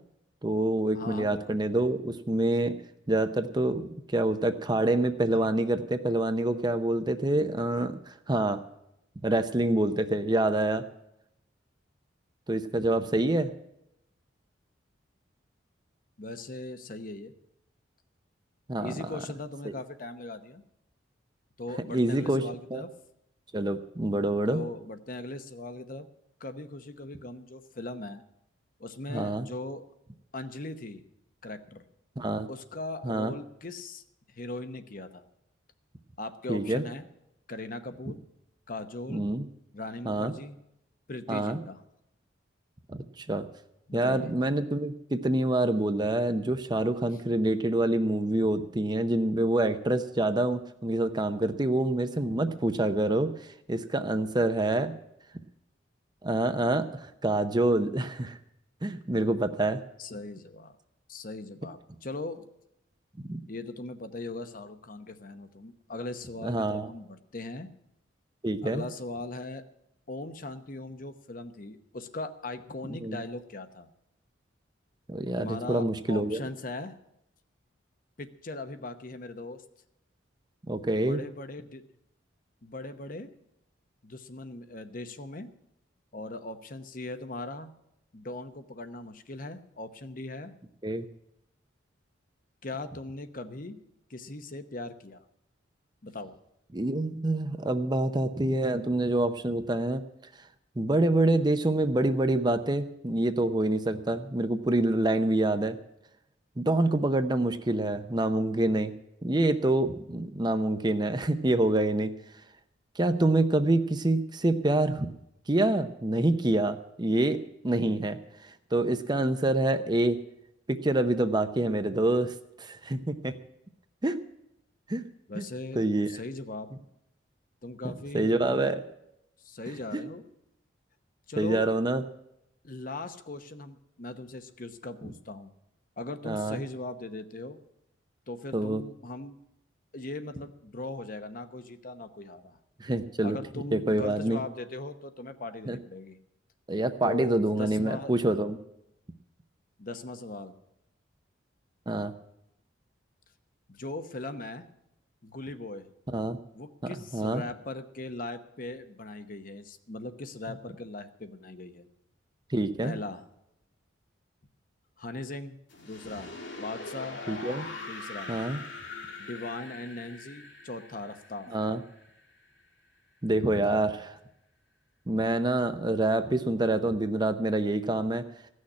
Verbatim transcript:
तो एक मिनट हाँ। याद करने दो। उसमें ज्यादातर तो क्या होता है, खाड़े में पहलवानी करते हैं, पहलवानी को क्या बोलते थे? आ, हाँ, रेसलिंग बोलते थे, याद आया। तो इसका जवाब सही है। वैसे सही है ये। इजी क्वेश्चन था, हाँ तुमने सही। काफ़ी टाइम लगा दिया। तो बढ़ते हैं इजी अगले सवाल क्वेश्चन की था। तरफ। चलो, बड़ो बड़ो। तो बढ़ते हैं अगले सवाल की तरफ। कभी खुशी कभी गम जो फिल्म है, उसमें हाँ जो अंजलि थी करेक्टर, हाँ उसका रोल हाँ। किस हीरोइन ने किया था? आपके ठीक है। ऑप्शन है करीना कपूर, काजोल, हम्म। रानी मुखर्जी, हाँ प्रीति जिंटा। हाँ। अच्छा। यार बताइए। मैंने तुम्हें कितनी बार बोला है, जो शाहरुख खान के रिलेटेड वाली मूवी होती हैं जिन पे वो एक्ट्रेस ज्यादा उनके साथ काम करती, वो मेरे से मत पूछा करो। इसका आंसर है आ, आ, काजोल। मेरे को पता है। सही जवाब, सही जवाब। चलो, ये तो तुम्हें पता ही होगा, शाहरुख खान के फैन हो तुम। अगले सवाल की तरफ हम हाँ बढ़ते हैं। ठीक है। अगला सवाल है, ओम शांति ओम जो फिल्म थी, उसका आइकॉनिक हम्म, डायलॉग क्या था? तो यार ये तुम्हारा थोड़ा मुश्किल हो गया। ऑप्शंस है, पिक्चर अभी बाकी है मेरे दोस्त, ओके। बड़े बड़े दि- बड़े बड़े दुश्मन अ, देशों में, और ऑप्शन सी है तुम्हारा, डॉन को पकड़ना मुश्किल है, ऑप्शन डी है, ओके। क्या तुमने कभी किसी से प्यार किया? बताओ। ये अब बात आती है, तुमने जो ऑप्शन बताए हैं, बड़े बड़े देशों में बड़ी बड़ी बातें, ये तो हो ही नहीं सकता। मेरे को पूरी लाइन भी याद है। डॉन को पकड़ना मुश्किल है, नामुमकिन नहीं, ये तो नामुमकिन है। ये होगा ही नहीं। क्या तुम्हें कभी किसी से प्यार किया? नहीं किया, ये नहीं है। तो इसका आंसर है ए, पिक्चर अभी तो बाकी है मेरे दोस्त। वैसे तो ये सही जवाब। तुम काफ़ी सही जवाब है। सही जा रहे हो। सही चलो, जा रहा हूँ ना? लास्ट क्वेश्चन हम मैं तुमसे इस क्विज का पूछता हूँ। अगर तुम सही हाँ। जवाब दे देते हो तो फिर तो तुम हम ये मतलब ड्रॉ हो जाएगा, ना कोई जीता ना कोई हारा। चलो अगर ठीक तुम है, कोई गलत बात नहीं। जवाब देते हो तो तुम्हें पार्टी देनी पड़ेगी। यार तो पार्टी तो दूंगा नहीं मैं, दसवां पूछो तुम। दसवां सवाल। हाँ जो फिल्म है गुली बॉय, हाँ वो हाँ किस हाँ। रैपर के लाइफ पे बनाई गई है? इस मतलब किस रैपर के लाइफ पे बनाई गई है? ठीक है। पहला हनी सिंह, दूसरा बादशाह, ठीक है। तीसरा हाँ डिवाइन एंड नैंसी, चौथा रफ्तार। हाँ। देखो यार, मैं ना रैप ही सुनता रहता हूँ दिन रात, मेरा यही काम है।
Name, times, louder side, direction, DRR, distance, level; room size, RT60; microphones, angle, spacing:
voice 1, 0.4-2.7 3.1-8.6 9.2-10.8 12.5-13.5 18.7-18.9 19.6-19.7 21.9-22.4 22.7-22.8 23.5-24.6 29.1-29.5 32.2-32.5 33.0-33.3 36.5-36.8 39.1-39.5 40.1-40.3 41.3-41.6 42.9-43.5 43.9-53.3 53.7-54.9 56.2-58.4 58.8-59.8 63.3-63.4 66.4-66.9 68.4-68.8 72.9-73.2 75.1-76.4 80.7-81.2 90.8-91.1 96.7-100.0 100.8-105.8 106.6-108.9 109.2-112.1 113.0-115.1 115.5-120.2 120.7-123.3 124.0-124.2 124.9-125.0 125.3-125.4 125.7-126.1 127.8-128.8 129.9-130.0 131.4-132.0 136.2-136.6 138.5-138.8 142.8-143.4 143.7-144.4 145.7-145.8 146.7-148.6 151.9-152.1 156.1-156.4 156.8-157.4 162.5-162.9 167.3-167.7 168.3-168.6 171.5-171.8 173.2-174.0 175.1-178.2, right 1 dB, 20° right, 9 dB, 0.6 m, -26 dB
voice 2, 0.9-1.6 16.2-17.3 18.8-20.6 21.6-22.9 24.5-26.1 26.4-28.2 28.8-29.8 30.3-31.0 31.4-31.8 32.5-34.0 34.3-35.2 36.2-37.1 37.5-38.2 38.7-39.3 39.7-40.6 41.1-41.8 43.9-44.3 60.0-60.8 61.1-62.5 63.5-67.7 68.6-69.6 70.1-73.9 75.4-76.9 78.2-79.6 81.0-81.8 82.6-83.3 84.0-85.5 86.1-87.7 88.1-90.5 92.6-93.8 94.1-95.2 96.0-96.4 125.3-126.7 127.6-128.3 129.4-130.2 131.3-131.7 132.6-135.5 136.0-137.6 138.3-139.4 139.9-142.6 143.2-146.2 147.0-148.1 149.8-150.5 153.7-154.6 155.2-155.9 156.5-161.9 162.8-163.2 165.0-165.6 165.8-166.3 166.6-167.2 167.9-168.4 169.2-171.5 173.5-173.8, left 2 dB, 45° left, 9 dB, 0.9 m, -39 dB
sound 1, 165.7-172.6, left 3 dB, 70° left, 2.5 m, -42 dB
16.0 x 6.5 x 9.7 m, 0.81 s
head